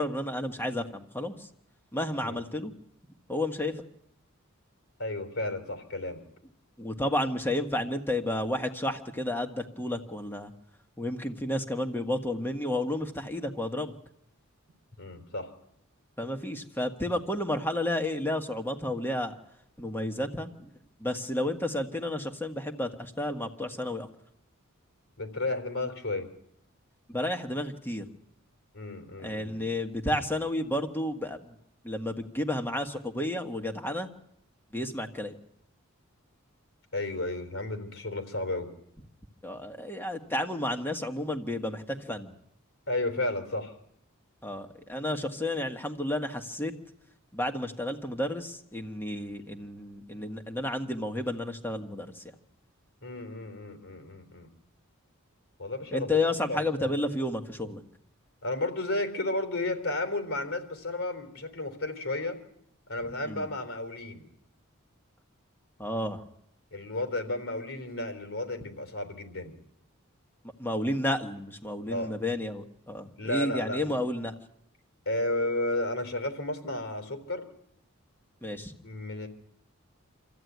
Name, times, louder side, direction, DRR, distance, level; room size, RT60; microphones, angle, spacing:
voice 1, 0.0-1.3 1.9-2.7 3.3-3.7 6.8-10.5 11.0-13.9 16.2-19.3 19.8-20.5 21.0-24.1 27.1-28.1 29.2-31.4 31.8-34.1 34.7-35.3 39.4-42.3 44.4-46.7 47.3-52.2 55.9-57.8 63.2-63.5 65.8-66.2 70.6-74.3 78.4-78.7, left 1 dB, 10° left, 4 dB, 1.6 m, -31 dB
voice 2, 5.0-6.2 15.0-15.5 25.2-26.3 28.7-29.7 36.9-38.7 42.9-43.7 53.0-54.5 55.6-56.9 58.4-62.4 62.9-64.3 66.7-69.6 71.9-72.1 73.2-73.9 75.1-77.5 78.8-79.3, left 2 dB, 70° left, 8 dB, 3.8 m, -33 dB
25.5 x 14.5 x 9.5 m, 0.75 s
head